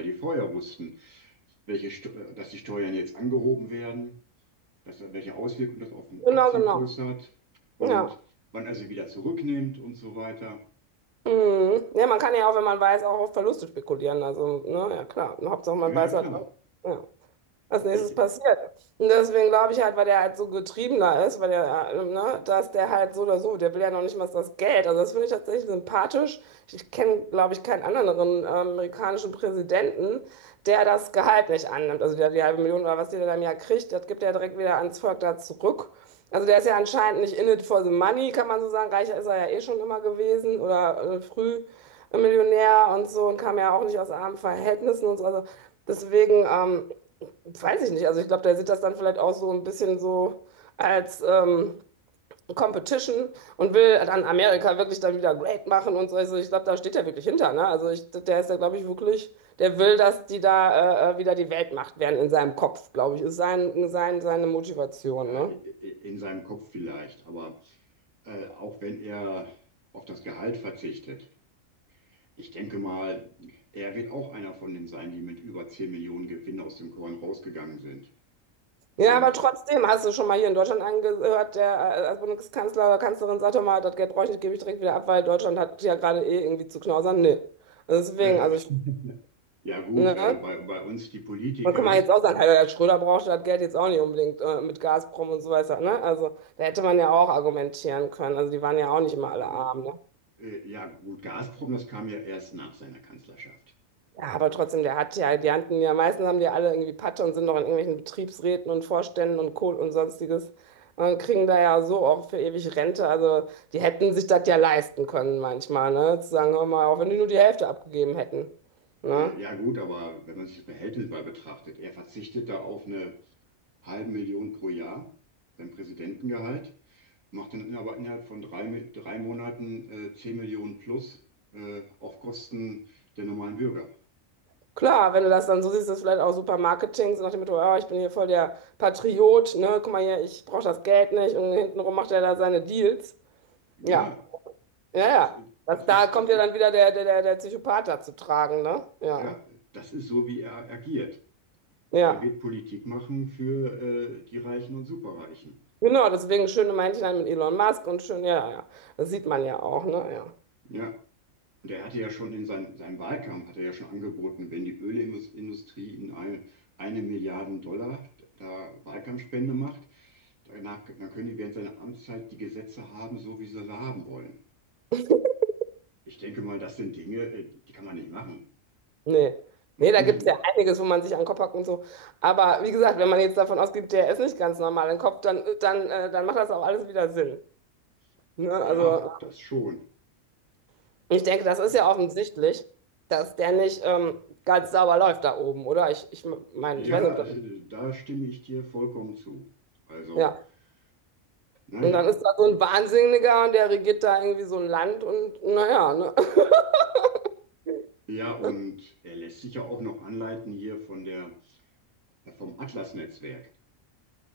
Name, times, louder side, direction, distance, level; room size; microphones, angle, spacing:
voice 1, 0.0-1.3 1.7-4.1 4.9-6.2 6.5-7.2 7.8-8.1 8.5-10.6 15.8-16.4 17.9-18.1 65.2-67.8 68.2-69.6 69.9-71.3 72.4-78.0 79.0-79.3 88.2-89.2 89.6-92.0 99.2-99.7 100.4-103.6 119.1-123.1 123.8-125.1 125.6-131.2 131.5-133.9 143.8-144.2 145.3-145.4 145.9-146.0 149.2-149.4 149.7-151.2 152.0-155.6 160.6-160.9 161.6-168.1 168.4-174.4 176.1-178.4 179.8-180.3 188.6-189.0 189.3-189.8 196.8-199.5 199.9-200.3 201.7-202.1 208.1-211.3 212.3-213.4, right 1 dB, 80° right, 2.6 m, -34 dB
voice 2, 6.2-6.8 7.8-8.1 11.3-16.4 16.8-17.0 17.7-18.7 19.0-26.4 26.7-35.9 36.3-41.7 42.1-46.9 47.2-50.4 50.8-51.8 52.6-59.3 59.6-65.5 79.0-87.5 87.9-88.6 90.0-90.4 91.6-100.0 104.2-110.5 111.0-118.5 119.0-119.4 134.8-138.5 138.8-143.0 143.8-144.1 144.9-145.4 145.7-149.3 151.9-152.2 155.8-160.3 174.9-175.5 179.1-179.4 179.8-187.4 188.4-189.2 191.1-192.6 193.1-194.2 194.5-197.2 200.2-200.4 201.8-207.3 207.7-207.9 208.4-208.5, right 8 dB, 45° right, 0.6 m, -23 dB
19.5 x 10.5 x 3.0 m
omnidirectional pair, 1.4 m